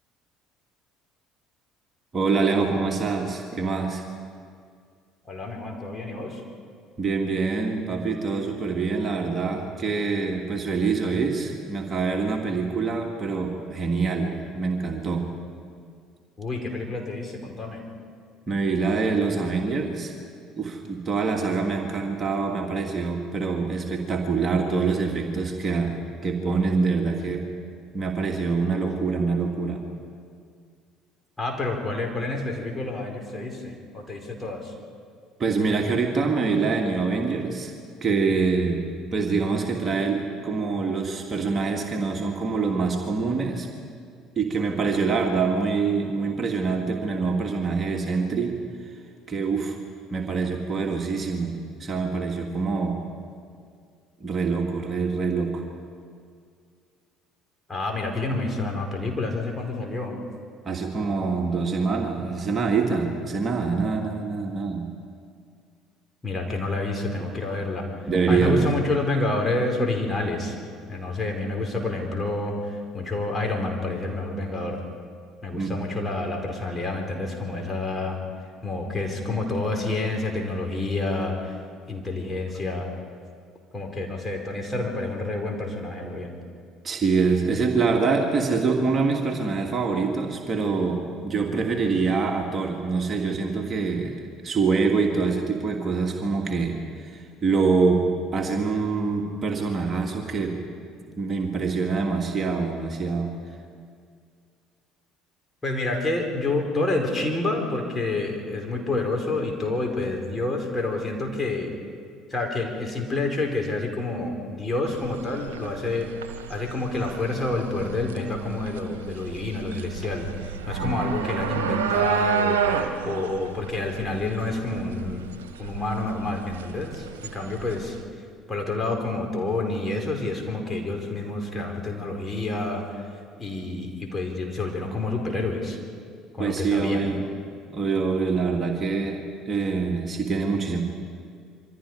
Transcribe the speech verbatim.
Hola Alejo, ¿cómo estás? ¿Qué más? Hola, mi Juan, ¿todo bien y vos? Bien, bien, papi, todo súper bien, la verdad que pues feliz, ¿oís? Me acabé de ver una película, pero genial, me encantó. Uy, ¿qué película te viste? Contame. Me vi la de los Avengers, uf, toda la saga me ha encantado, me ha parecido, pero espectacular, todos los efectos que, que ponen, de verdad que me ha parecido una locura, una locura. Ah, pero ¿cuál, es- cuál en específico de los Avengers te viste? ¿O te viste todas? Pues mira que ahorita me vi la de New Avengers, que pues digamos que trae como los personajes que no son como los más comunes y que me pareció la verdad muy, muy impresionante con el nuevo personaje de Sentry, que uff, me pareció poderosísimo, o sea, me pareció como re loco, re, re loco. Ah, mira que yo no me hice la nueva película, ¿esa hace cuánto salió? Hace como dos semanas, hace nadita, hace nada, nada, nada, nada, nada. Mira que no la he visto, tengo que ir a verla. A mí me Deberías gustan mucho los Vengadores originales. Eh, No sé, a mí me gusta, por ejemplo, mucho Iron Man, me parece el mejor Vengador. Me gusta mucho la, la personalidad, ¿me entiendes? Como esa, como que es como todo ciencia, tecnología, inteligencia. Como que, no sé, Tony Stark me parece un re buen personaje, lo bien. Sí, es, es- la verdad, pues es lo- uno de mis personajes favoritos, pero yo preferiría a Thor. No sé, yo siento que su ego y todo ese tipo de cosas como que lo hacen un personajazo que me impresiona demasiado, demasiado. Pues mira que yo, Thor es chimba porque es muy poderoso y todo, y pues Dios, pero siento que, o sea, que el, el simple hecho de que sea así como Dios como tal, lo hace, hace como que la fuerza o el poder de él venga como de lo, de lo divino, de lo celestial. No es como algo que él haya inventado, o, o porque al final él no es como un, un humano normal, ¿me entendés? En cambio, pues, por el otro lado, como Tony y eso, sí es como que ellos mismos crearon tecnología y, y pues se volvieron como superhéroes con lo Pues que sí, obvio, sabían. obvio, obvio, la verdad que eh, sí tiene muchísimo.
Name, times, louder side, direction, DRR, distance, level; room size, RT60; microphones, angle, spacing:
voice 1, 2.1-4.0 7.0-15.3 18.5-20.1 20.6-27.5 27.9-29.8 35.4-37.7 38.0-38.8 39.1-43.7 44.4-48.6 48.8-48.9 49.3-49.8 50.1-51.5 51.8-53.0 54.2-55.6 60.6-64.8 68.1-68.6 75.5-75.7 86.8-98.0 98.3-100.6 101.2-103.3 120.7-121.0 136.4-137.3 137.7-139.2 139.4-140.8, right 4 dB, 30° right, 1 dB, 2.7 m, -25 dB
voice 2, 5.3-6.4 16.4-17.8 31.4-34.7 57.7-60.1 66.2-67.9 68.3-70.5 70.9-74.8 75.4-78.2 78.6-81.6 81.9-82.9 83.7-86.4 105.6-111.7 112.3-116.1 116.5-125.3 125.6-128.0 128.5-132.8 133.4-135.8 136.3-137.1, left 2 dB, 20° left, 1 dB, 5.0 m, -28 dB
sound 1, 114.9-128.0, right 6 dB, 70° right, 1.4 m, -30 dB
27.5 x 24.5 x 5.1 m, 2.2 s
figure-of-eight pair, 55°, 0 cm